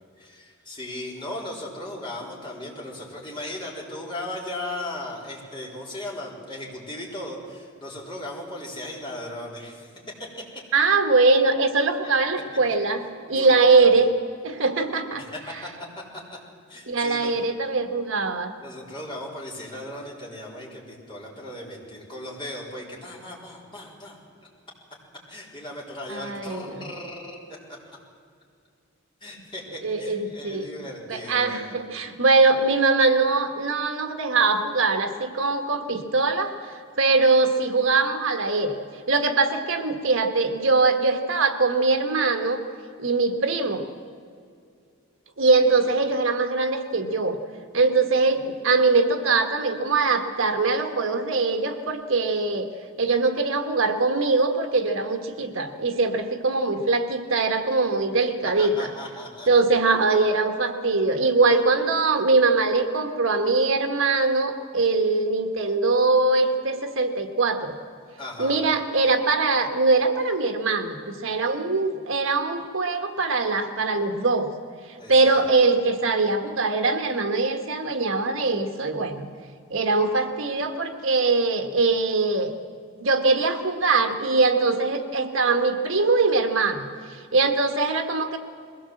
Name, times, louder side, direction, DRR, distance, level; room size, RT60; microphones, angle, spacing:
voice 1, 0.2-10.4 12.0-12.1 13.3-14.0 15.2-15.7 16.1-16.2 16.7-17.3 18.6-24.2 25.3-28.0 29.2-31.8 58.6-59.5 68.2-68.7 75.0-75.5, left 1 dB, 25° left, -3 dB, 4.0 m, -37 dB
voice 2, 10.7-14.1 14.4-15.2 16.9-18.5 26.1-26.8 29.8-30.7 31.1-38.8 39.1-42.6 43.0-43.8 45.4-47.4 47.7-52.7 53.0-58.9 59.5-67.7 68.4-74.5 75.1-79.3 79.7-82.5 83.0-86.9 87.3-88.4, right 3 dB, 70° right, 7 dB, 1.4 m, -22 dB
21.5 x 17.0 x 7.8 m, 2.4 s
head